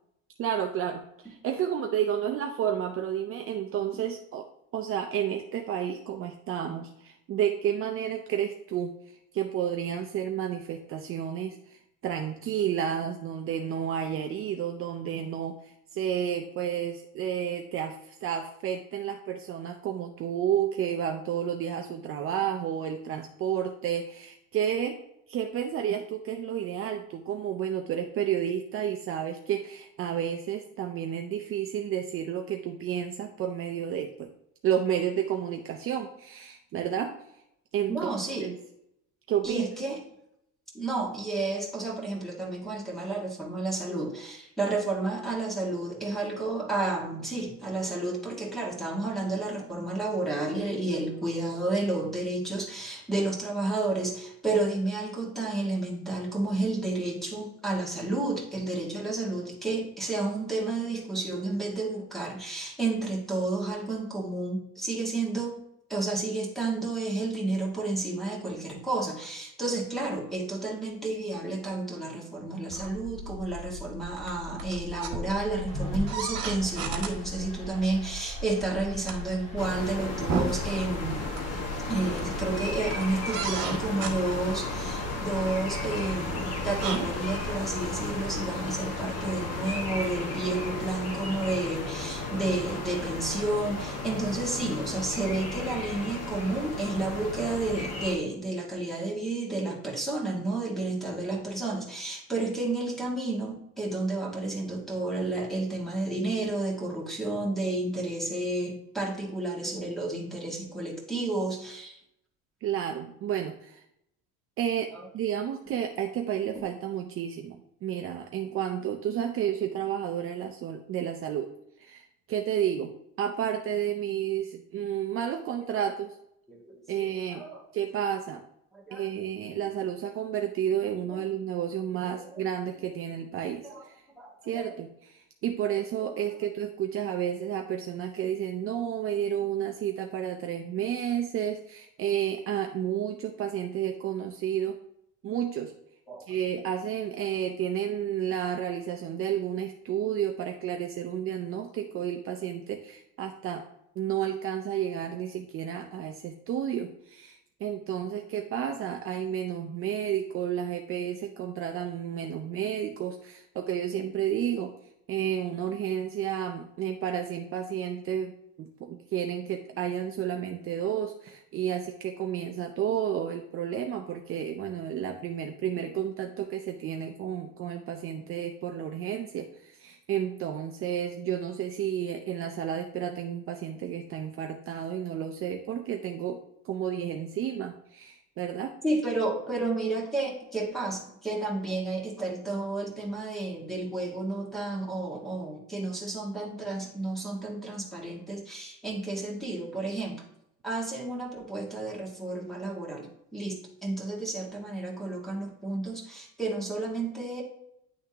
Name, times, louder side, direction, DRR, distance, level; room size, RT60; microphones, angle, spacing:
voice 1, 0.4-4.5 4.7-25.0 25.3-34.3 34.6-37.2 37.7-38.1 38.4-38.6 39.3-39.6 112.6-113.8 114.6-121.5 121.8-126.2 126.9-127.4 127.7-128.4 128.9-134.0 134.4-144.8 145.2-145.7 146.3-153.6 154.0-164.7 165.1-168.3 168.6-186.4 186.6-188.8, right 10 dB, 45° right, 4 dB, 0.5 m, -31 dB
voice 2, 37.9-38.5 39.4-40.0 40.7-65.6 65.9-81.3 81.9-112.0 114.9-115.0 125.7-125.8 126.5-127.6 128.9-129.1 131.1-131.2 132.1-132.2 133.6-133.8 134.2-134.7 146.1-146.2 188.8-200.2 200.6-207.4, right 2 dB, ahead, -2 dB, 1.7 m, -31 dB
sound 1, 72.7-88.4, right 3 dB, 90° right, 1.4 m, -36 dB
inside a train, 75.7-82.9, left 1 dB, 20° left, 1.2 m, -40 dB
sound 2, 79.6-98.2, left 2 dB, 50° left, 1.5 m, -34 dB
10.0 x 3.5 x 2.8 m, 0.79 s
cardioid pair, 150°, 32 cm